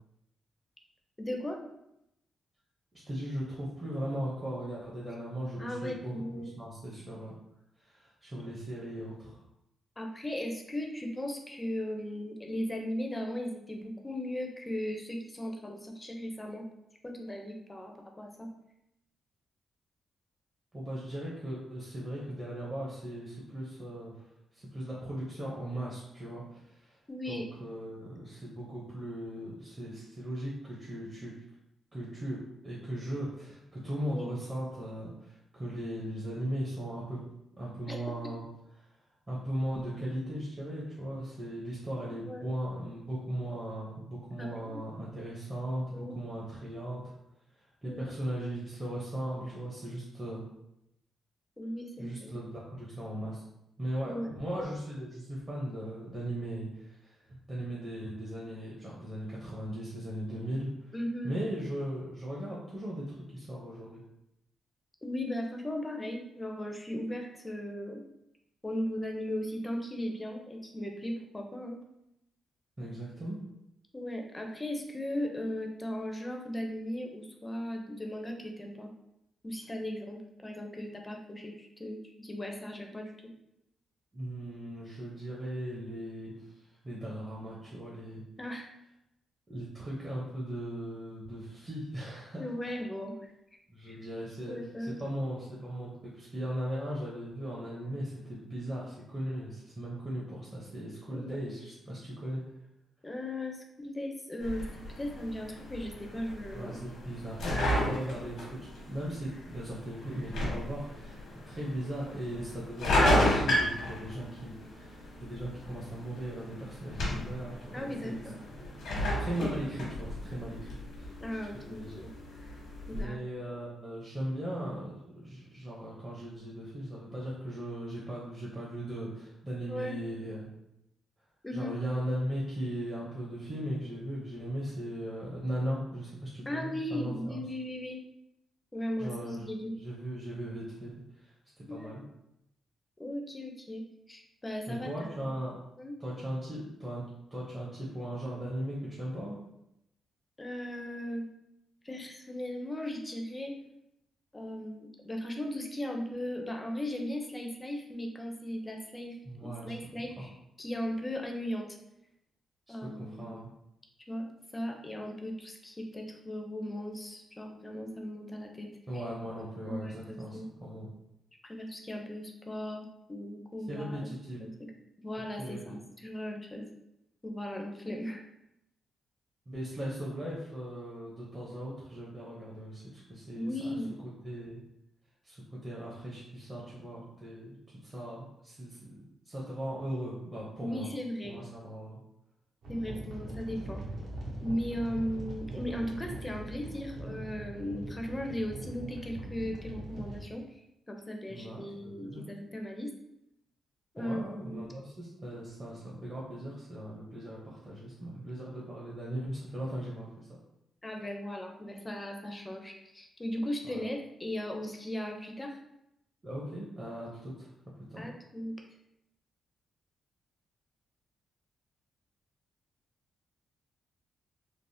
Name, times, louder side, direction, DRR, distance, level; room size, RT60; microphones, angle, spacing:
voice 1, 1.2-1.6 5.6-6.5 10.0-16.7 17.0-18.5 27.1-27.5 34.1-34.3 37.9-38.0 42.3-42.5 44.4-44.8 45.9-46.2 47.8-48.1 51.6-52.3 54.0-54.3 60.4-60.5 60.9-61.3 65.0-68.0 68.6-71.8 73.9-78.9 79.4-83.1 88.4-88.7 92.4-93.1 93.9-94.0 94.5-95.0 101.1-101.4 103.0-104.7 105.0-106.8 117.7-118.3 121.2-122.1 122.9-123.2 129.7-130.0 131.4-131.7 136.5-138.0 138.7-139.7 141.7-141.9 143.0-145.3 145.8-145.9 150.4-151.3 151.8-153.5 154.3-159.2 159.4-160.3 160.6-161.7 162.7-163.4 164.1-164.3 164.5-168.7 169.7-170.5 171.4-174.1 174.4-174.5 175.0-176.7 177.2-178.2 183.4-183.9 190.6-191.4 192.7-193.8 194.4-200.4 200.9-202.9 203.9-204.7 210.8-215.6 218.0-218.5, left 1 dB, 20° left, 2 dB, 0.4 m, -37 dB
voice 2, 3.1-7.4 7.8-9.4 20.7-24.3 24.5-27.0 27.3-31.3 31.9-37.2 37.6-38.5 38.8-38.9 39.3-47.0 47.5-50.4 52.0-53.4 53.8-60.9 61.2-64.0 72.8-73.4 84.1-88.2 89.5-92.4 93.7-102.4 106.5-118.2 118.6-118.7 119.2-121.2 121.5-122.0 122.9-130.5 131.5-137.4 139.0-139.5 139.7-142.0 144.7-145.5 146.0-147.0 147.3-149.4 159.2-159.7 160.2-160.3 162.8-163.5 168.9-170.9 173.7-174.4 175.4-175.6 179.5-184.6 185.2-190.9 191.2-192.0 201.3-202.2 204.0-210.4 213.6-213.8 216.2-217.5 217.9-218.1, right 1 dB, 25° right, -5 dB, 0.6 m, -38 dB
sound 1, 104.4-123.0, left 1 dB, 90° left, 1.0 m, -33 dB
sound 2, 192.6-200.2, right 1 dB, 70° right, 0.8 m, -41 dB
3.3 x 2.0 x 2.6 m, 0.83 s
cardioid pair, 95°, 0 cm